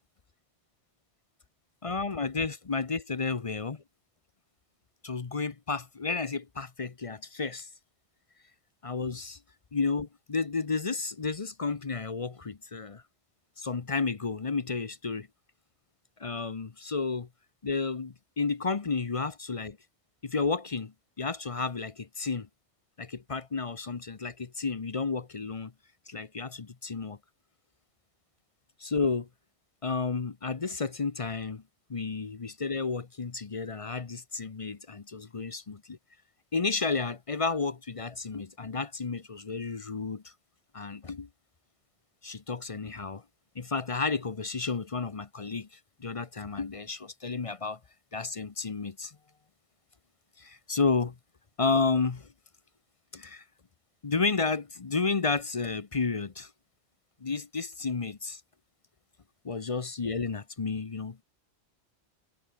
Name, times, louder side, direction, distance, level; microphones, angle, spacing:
voice 1, 1.8-3.8 5.0-7.7 8.8-9.4 9.7-13.0 13.6-15.3 16.2-17.3 17.6-19.8 20.2-22.5 23.0-25.7 26.1-27.2 28.8-29.3 29.8-31.6 31.9-36.0 36.5-40.3 40.7-41.3 42.2-43.2 43.6-45.7 46.0-47.8 48.1-49.2 50.4-51.1 51.6-52.3 53.1-53.4 54.0-56.5 57.2-58.4 59.4-61.2, left 4 dB, 35° left, 0.8 m, -32 dB
omnidirectional pair, 1.1 m